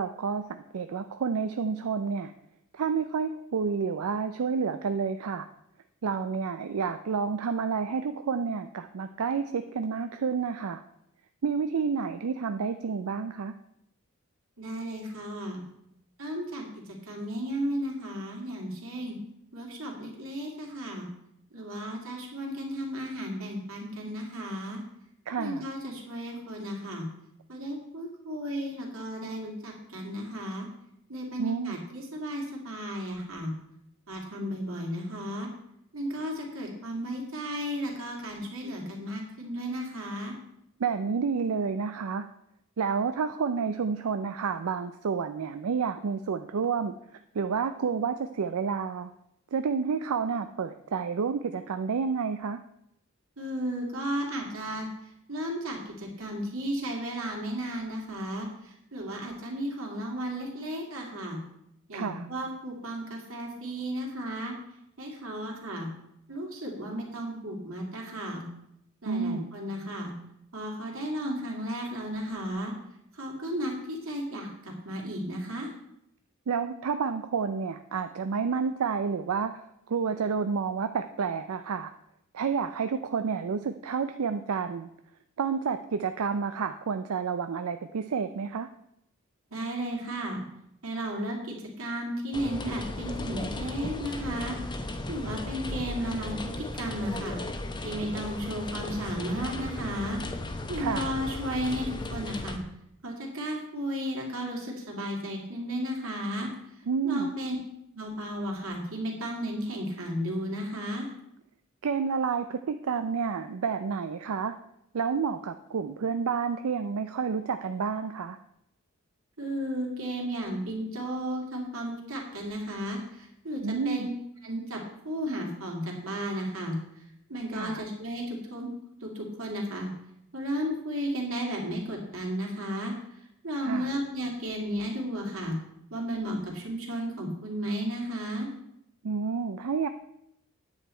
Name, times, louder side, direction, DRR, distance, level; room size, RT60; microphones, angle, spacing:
voice 1, 0.0-2.3 2.7-5.5 6.0-10.8 11.4-13.5 25.3-25.6 31.4-31.8 40.8-42.3 42.8-46.9 47.3-49.1 49.5-52.6 61.9-62.3 69.1-69.5 76.5-79.5 79.9-81.9 82.3-84.9 85.4-88.7 100.8-101.1 106.9-107.3 111.8-114.5 114.9-118.4 123.6-124.1 127.5-127.8 133.6-133.9 139.0-139.9, right 5 dB, 90° right, 9 dB, 0.4 m, -30 dB
voice 2, 14.6-15.6 16.2-16.6 17.1-19.2 19.5-21.1 21.5-24.8 25.4-27.1 27.5-30.7 31.1-33.5 34.1-35.5 35.9-40.3 53.4-54.9 55.3-61.4 61.9-64.6 65.0-65.9 66.3-68.4 69.0-70.1 70.5-72.7 73.1-75.7 89.5-90.4 90.8-97.4 97.8-100.2 100.7-102.6 103.0-106.5 107.0-107.6 107.9-111.1 119.4-124.1 124.4-126.8 127.3-128.7 129.0-129.9 130.3-132.9 133.4-135.6 135.9-138.5, equal, 70° right, 0 dB, 2.5 m, -34 dB
sound 1, 92.3-102.6, left 2 dB, 20° left, 0.8 m, -36 dB
9.6 x 8.2 x 4.4 m, 0.79 s
head